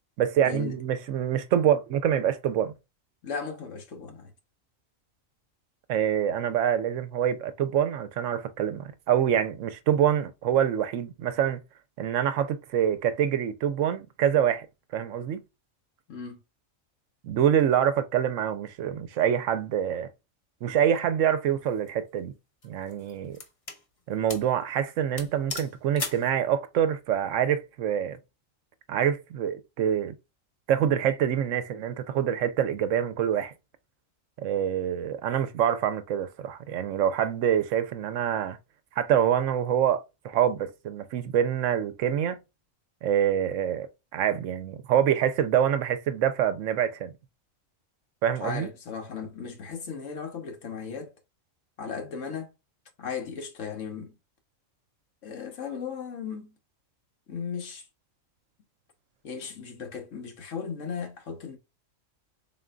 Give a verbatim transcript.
بس يعني يعني مش مش توب واحد، ممكن ما يبقاش توب واحد. لا ممكن ميبقاش توب وان عادي. آه، انا بقى لازم هو يبقى توب واحد علشان اعرف اتكلم معاه، او يعني مش توب واحد هو الوحيد مثلا، ان انا حاطط في كاتيجوري توب واحد كذا واحد، فاهم قصدي؟ امم. دول اللي اعرف اتكلم معاهم، مش مش اي حد. مش اي حد يعرف يوصل للحتة دي يعني. الموضوع حاسس ان انت ممكن تكون اجتماعي اكتر، فعارف عارف ت- تاخد الحتة دي من الناس، ان انت تاخد الحتة الايجابية من كل واحد. آه، انا مش بعرف اعمل كده الصراحة. يعني لو حد شايف ان انا، حتى لو انا وهو صحاب بس مفيش بينا الكيمياء، آه، عاب يعني، هو بيحس بده وانا بحس بده فبنبعد سنة. مش فاهم عارف قصدي؟ بصراحة، أنا مش بحس إن هي لها علاقة بالاجتماعيات على قد ما أنا عادي قشطة يعني. آه، فاهم اللي هو م- مش يعني مش مش بك... مش بحاول إن أنا أحط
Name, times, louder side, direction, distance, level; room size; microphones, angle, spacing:
voice 1, 0.2-2.7 5.9-11.6 12.0-14.7 14.9-15.4 17.2-20.1 20.6-22.3 22.6-23.4 24.1-28.2 28.9-30.1 30.7-33.5 34.4-38.6 39.0-42.4 43.0-47.1 48.2-48.7, right 9 dB, 75° right, 0.9 m, -26 dB
voice 2, 3.2-4.3 16.1-16.4 48.4-51.1 51.8-52.5 53.0-54.2 55.2-56.6 57.3-57.9 59.2-61.6, left 6 dB, 70° left, 1.2 m, -36 dB
sound 1, 21.6-21.9 22.6-23.8 24.3-24.5 24.8-24.9 25.2-26.3, left 3 dB, 35° left, 0.7 m, -37 dB
4.1 x 3.8 x 2.2 m
omnidirectional pair, 1.4 m